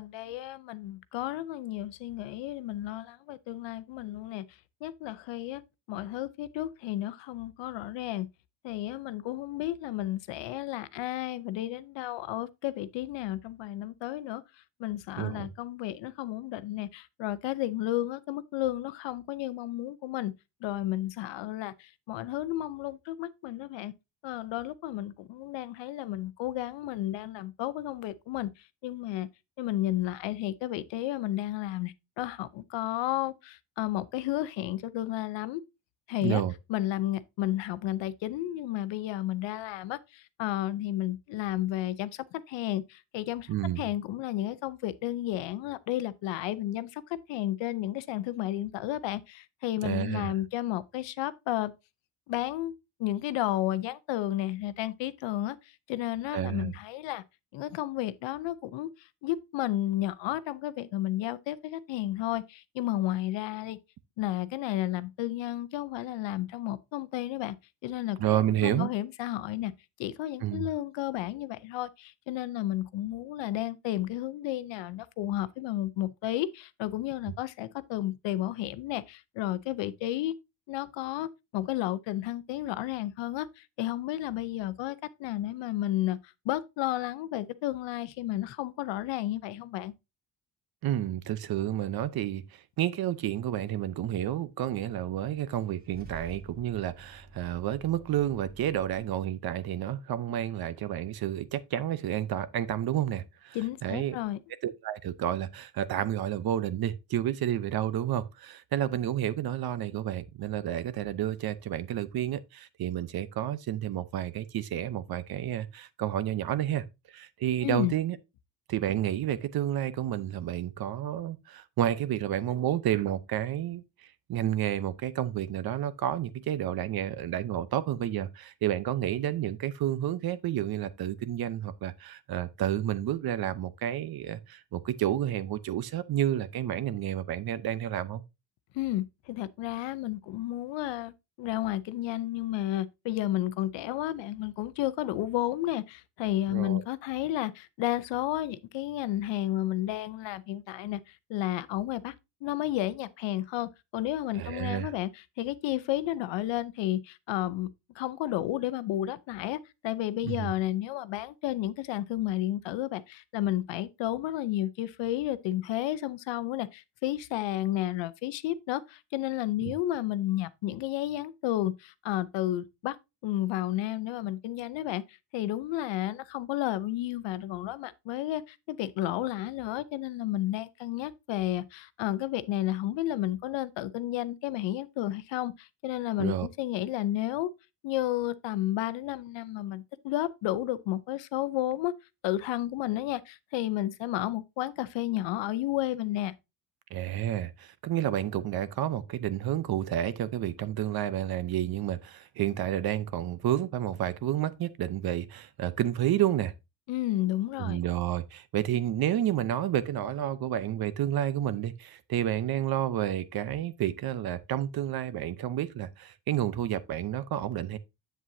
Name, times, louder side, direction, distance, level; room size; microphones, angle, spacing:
voice 1, 0.0-4.4 4.8-5.6 5.9-8.3 8.6-14.4 14.8-20.3 20.6-23.9 24.2-28.5 28.8-29.3 29.6-35.6 36.1-36.4 36.7-43.5 43.8-51.7 52.3-52.7 53.0-55.6 55.9-57.2 57.5-58.9 59.2-63.8 64.2-67.6 67.8-68.2 68.6-69.7 70.0-80.3 80.7-81.3 81.5-86.2 86.4-89.9 103.5-104.4 117.6-117.9 138.7-141.1 141.4-152.1 152.4-157.7 158.0-173.0 173.2-187.5 187.8-191.9 192.2-196.3 206.9-207.8, left 14 dB, 85° left, 0.7 m, -32 dB
voice 2, 15.2-15.5 36.2-36.5 43.5-43.8 49.8-50.3 56.3-56.7 68.2-68.9 70.4-70.7 90.8-92.4 92.8-104.1 104.6-116.8 117.1-118.2 118.7-123.8 124.3-138.2 146.5-146.8 154.4-154.9 160.2-160.5 169.6-169.7 186.2-186.5 196.9-206.5 207.6-217.8, right 11 dB, 55° right, 0.8 m, -30 dB
Car / Engine starting / Idling, 95.5-99.0, right 1 dB, 20° right, 1.8 m, -50 dB
7.9 x 7.5 x 2.7 m
cardioid pair, 115°, 43 cm